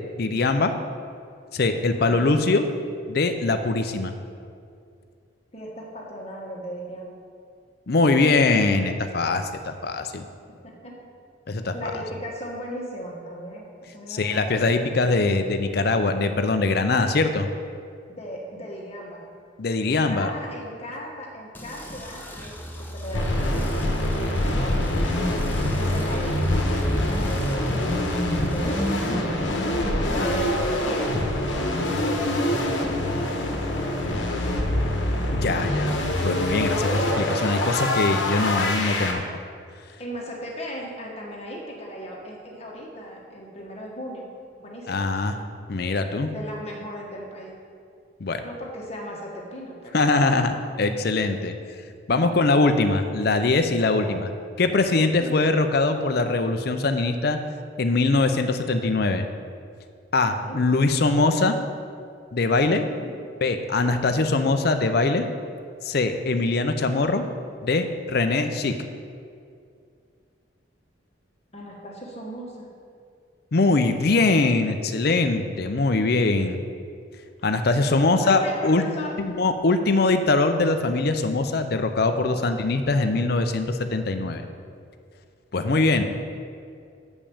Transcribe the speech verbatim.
Iriamba, C, el Palo Lucio, D, la Purísima. Fiestas patronales de Iriamba. Muy bien, está fácil, está fácil. Eso está fácil. Las hípicas son buenísimas también. Sí, las fiestas hípicas de, de Nicaragua, de, perdón, de Granada, ¿cierto? De, de Diriamba. De Diriamba. Ah, en cada, en cada Ya, ya. Pues muy bien, gracias por tu explicación. Hay cosas que yo no, no tengo. En Mazatepe también hay hípica, es ahorita, el primero de junio. Buenísimo. Ah, mira tú. De las mejores del país. Bueno. No porque sea mazatepino. Pero... Excelente. Vamos con la última, la diez y la última. ¿Qué presidente fue derrocado por la Revolución Sandinista en mil novecientos setenta y nueve? A. Luis Somoza de Baile. B. Anastasio Somoza de Baile. C. Emiliano Chamorro. D. René Schick. Anastasio Somoza. Muy bien, excelente, muy bien. Anastasio Somoza, último, último dictador de la familia Somoza, derrocado por los sandinistas en mil novecientos setenta y nueve. Pues muy bien.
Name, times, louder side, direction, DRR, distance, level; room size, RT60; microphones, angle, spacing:
voice 1, 0.1-0.8 1.5-2.7 3.1-4.1 7.9-10.3 11.5-11.7 14.1-17.5 19.6-20.3 30.2-30.5 35.3-39.2 44.9-45.4 45.7-46.3 48.2-48.4 49.9-51.5 52.1-54.2 54.6-57.4 57.8-59.3 60.1-61.5 62.3-62.8 63.4-65.3 65.8-67.2 67.6-68.7 73.5-76.6 77.4-78.8 79.2-84.5 85.5-86.0, left 3 dB, 55° left, 8 dB, 0.5 m, -22 dB
voice 2, 5.5-7.2 10.6-10.9 11.7-14.6 18.1-19.2 19.8-25.1 25.8-26.7 27.1-29.5 29.9-31.7 32.1-34.3 40.0-44.3 44.6-45.5 46.3-47.5 48.4-50.0 52.1-52.5 53.9-54.1 54.6-54.7 55.2-55.3 60.3-60.6 62.7-63.1 64.1-64.4 71.5-72.7 77.9-79.2 82.1-82.5 82.9-83.2 85.6-85.9, equal, 35° left, -2 dB, 1.4 m, -37 dB
sound 1, 21.5-28.9, equal, 10° left, 0.7 m, -37 dB
sound 2, 23.1-39.1, left 1 dB, 70° left, 1.1 m, -25 dB
7.2 x 5.2 x 7.1 m, 2.4 s
head